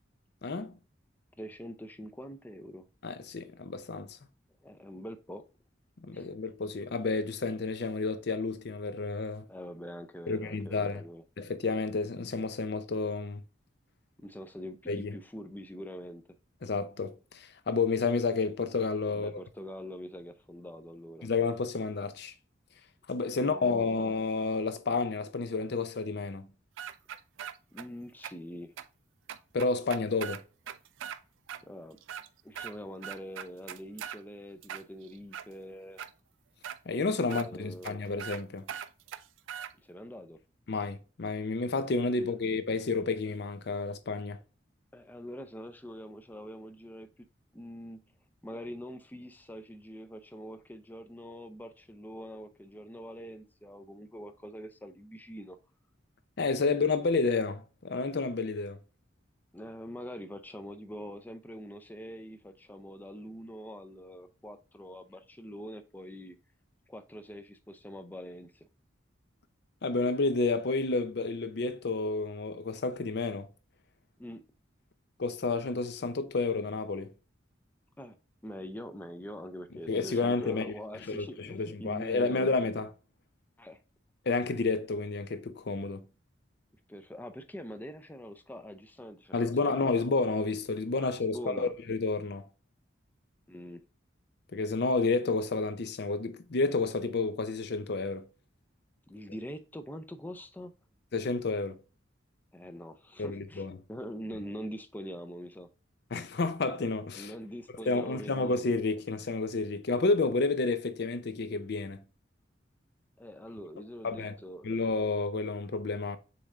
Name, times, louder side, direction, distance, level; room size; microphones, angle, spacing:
voice 1, 0.4-0.7 3.0-4.2 6.0-9.5 10.3-11.0 11.4-13.4 14.9-15.1 16.6-19.3 21.2-22.3 23.1-26.5 29.5-30.4 36.9-38.6 40.7-44.4 56.4-58.8 69.8-73.5 75.2-77.1 79.9-80.6 81.1-82.9 84.3-86.0 89.3-92.4 94.5-98.3 101.1-101.8 103.2-103.8 106.1-107.3 107.9-112.0 114.0-114.4 114.6-116.2, left 3 dB, 55° left, 0.5 m, -30 dB
voice 2, 1.4-2.9 4.6-5.5 6.1-6.3 9.5-11.2 14.2-16.2 19.1-21.3 23.3-24.0 27.7-28.7 31.6-32.0 32.4-36.0 37.1-38.1 39.8-40.4 44.9-47.3 47.5-48.0 48.4-55.6 59.5-66.4 66.9-68.7 74.2-74.4 78.0-78.2 78.4-82.5 83.6-83.8 86.9-89.9 91.0-91.7 93.5-93.8 99.1-100.7 102.5-105.7 107.1-108.7 113.2-114.7, equal, 10° left, 0.4 m, -44 dB
sound 1, 26.8-27.9 28.2-28.3 28.8-28.9 29.3-31.2 31.5-31.6 32.0-32.7 33.0-34.2 34.6-35.5 36.0-36.1 36.6-36.8 37.3-37.5 37.8-37.9 38.2-38.4 38.7-39.7, right 9 dB, 80° right, 0.4 m, -40 dB
6.8 x 3.2 x 2.4 m
head